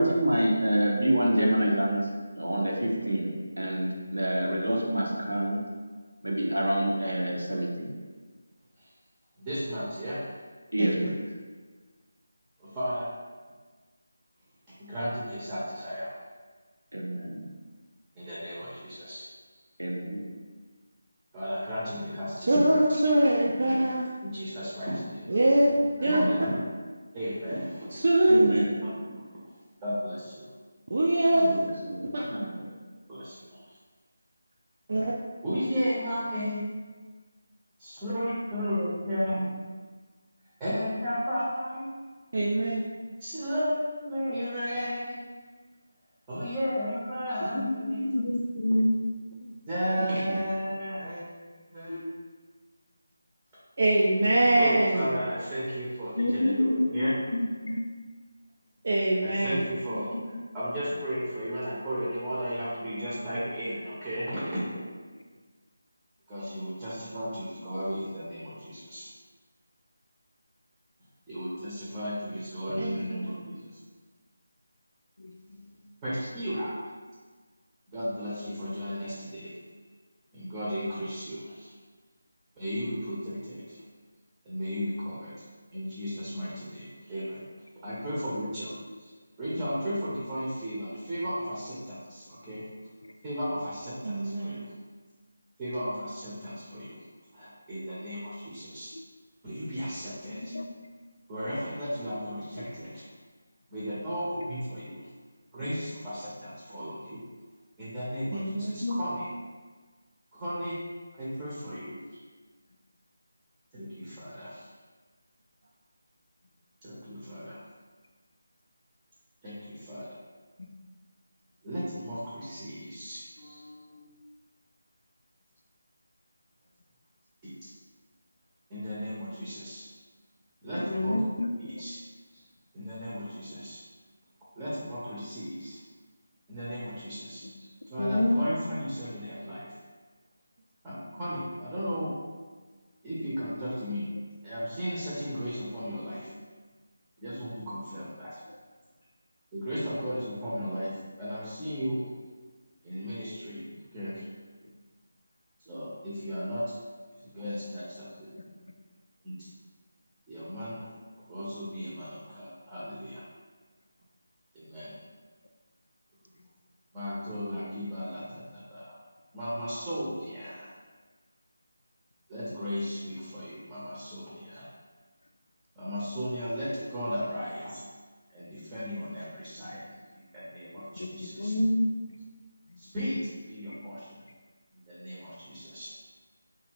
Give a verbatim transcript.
starting my uh, B one Gen Island on the fifteenth, and uh, I lost my account maybe around uh, seventeenth. This month, yeah? Yes, please. Father, grant him his heart desire. Amen. In the name of Jesus. Amen. Father, grant him his heart desire. In Jesus' mighty name. Amen. Amen. Amen. God bless you. Oh, yeah. Bless you. Oh, yeah, mommy. Amen. Oh, yeah, amen. Oh, Father, I thank you for each and every one here. Amen. I thank you for, I'm just praying for you. When I call your name, all that you have to do is just type amen, okay? Because you will testify to his glory in the name of Jesus. You will testify to his glory in the name of Jesus. Priscilla, God bless you for joining us today. And God increase you. May you be protected. And may you be covered. In Jesus' mighty name. Amen. I pray for Rachel. Rachel, I pray for divine favor. The favor of acceptance. Okay? Favor of acceptance for you. Favor of acceptance for you. In the name of Jesus. May you be accepted. Wherever that you have been rejected. May the door open for you. Grace of acceptance follow you. In the name of Jesus. Connie. Connie, I pray for you. Thank you, Father. Thank you, Father. Thank you, Father. Let mockery cease. In the name of Jesus. Let mockery cease. In the name of Jesus. Let mockery cease. In the name of Jesus. Father, glorify yourself in her life. Uh, Connie, I don't know if you can talk to me. I'm seeing certain grace upon your life. I just want to confirm that. The grace of God is upon your life, and I'm seeing you in ministry. Okay. So if you are not, go and start something. Your man will also be a man of God. Hallelujah. Amen. Mama Sonia. Let grace speak for you, Mama Sonia. Mama Sonia, let God arise and defend you on every side. In the name of Jesus. Speed be your portion. In the name of Jesus.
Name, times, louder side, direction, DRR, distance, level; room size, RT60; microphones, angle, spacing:
voice 1, 0.0-2.0 2.4-3.9 4.1-5.6 6.2-7.9 10.7-11.1 16.9-17.5 19.8-20.3 23.6-23.9 26.1-26.5 28.3-28.7 31.3-32.5, right 1 dB, 85° right, -3 dB, 0.7 m, -27 dB
voice 2, 9.4-10.2 12.6-13.1 14.8-16.1 18.2-19.3 21.3-22.6 24.2-25.3 26.0-26.6 27.1-28.0 28.8-29.2 29.8-30.5 33.1-33.6 35.4-36.8 37.8-39.6 40.6-41.8 43.2-45.3 46.3-48.2 49.7-52.1 54.5-57.2 59.2-64.8 66.3-69.1 71.3-73.8 76.0-76.8 77.9-79.5 80.3-81.7 82.6-83.8 84.4-85.3 85.7-87.4 87.8-89.1 89.4-92.6 93.2-94.7 95.6-97.0 97.3-98.9 99.4-100.5 101.3-102.9 103.7-105.0 105.5-107.2 107.8-109.3 110.3-110.8 111.1-112.0 113.7-114.7 116.8-117.6 119.4-120.1 121.6-124.0 127.6-127.7 128.7-129.9 130.6-131.1 131.6-132.0 132.7-133.8 134.6-135.8 136.5-139.7 140.8-142.1 143.0-144.1 144.4-146.3 147.2-148.4 149.5-150.9 151.2-152.0 152.8-153.6 153.9-154.2 155.7-156.8 157.2-158.3 159.2-159.5 160.3-160.8 161.3-163.2 164.5-164.9 166.9-168.9 169.3-170.7 172.3-174.6 175.8-177.8 178.3-179.8 180.3-181.5 182.8-183.2 183.5-184.1 184.9-186.1, equal, 15° right, -11 dB, 0.6 m, -34 dB
voice 3, 10.8-11.1 22.5-24.1 25.3-26.2 27.9-28.6 30.9-31.6 31.9-32.2 34.9-35.1 42.3-42.8 50.3-50.4 53.8-55.1 58.8-59.7 72.8-73.4 94.0-94.7 108.3-108.8, right 1 dB, 50° right, -4 dB, 0.3 m, -24 dB
voice 4, 47.4-49.5 51.9-52.1 56.1-57.9 59.9-60.0 72.7-73.1 75.2-75.9 89.5-89.6 98.9-99.0 100.3-100.6 108.3-109.0 130.8-131.8 137.4-137.5 138.0-138.4 181.0-181.9, left 1 dB, 70° left, 3 dB, 0.3 m, -29 dB
2.8 x 2.5 x 2.9 m, 1.4 s
figure-of-eight pair, 160°, 0 cm